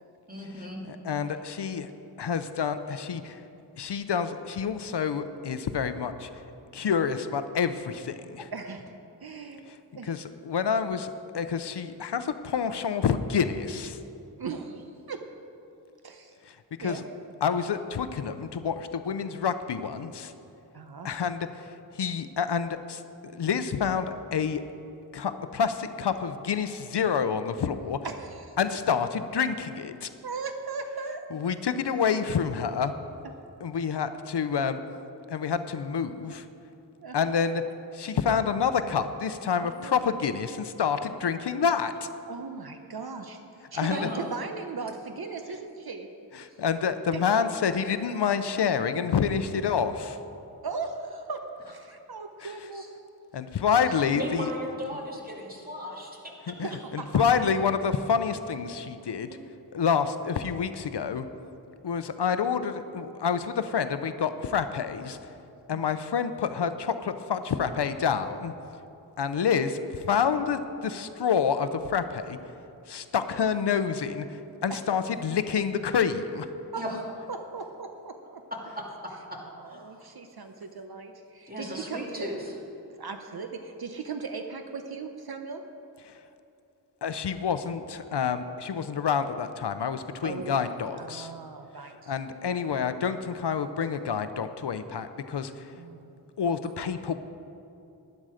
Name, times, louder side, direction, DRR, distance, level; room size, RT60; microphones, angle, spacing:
voice 1, 0.3-0.8 43.9-44.3 52.7-52.9 53.9-56.4 59.3-59.5 76.7-77.0 79.7-79.9 81.5-82.5, equal, 20° right, -2 dB, 2.5 m, -36 dB
voice 2, 0.9-1.9 2.2-3.4 3.8-6.4 6.7-8.5 9.7-9.8 10.0-14.0 16.5-17.0 17.4-20.3 21.0-24.6 25.1-28.0 28.6-30.1 31.3-32.9 33.6-34.8 35.3-36.5 37.1-37.6 37.9-42.1 43.7-44.0 46.3-50.2 52.4-52.5 53.3-54.5 56.5-59.3 59.7-61.3 61.8-65.3 65.7-68.5 69.2-72.4 72.9-76.5 86.1-86.2 87.0-91.3 92.1-95.7 96.4-97.2, left 6 dB, 70° left, 11 dB, 0.6 m, -28 dB
voice 3, 8.5-8.9 9.2-9.6 9.9-10.1 14.4-15.2 16.0-16.4 16.8-17.0 20.7-21.1 28.0-28.6 30.2-31.2 37.0-37.2 39.6-40.0 42.3-43.4 43.7-46.1 47.1-47.2 50.6-52.9 56.6-57.6 65.7-65.9 74.7-74.8 76.7-76.8 77.3-78.4 79.4-82.3 83.0-85.6 90.2-90.5 91.0-92.1 92.5-92.6 95.8-96.1 96.6-96.7, right 4 dB, 60° right, 6 dB, 0.8 m, -38 dB
11.5 x 11.0 x 5.0 m, 2.8 s
wide cardioid pair, 70°, 43 cm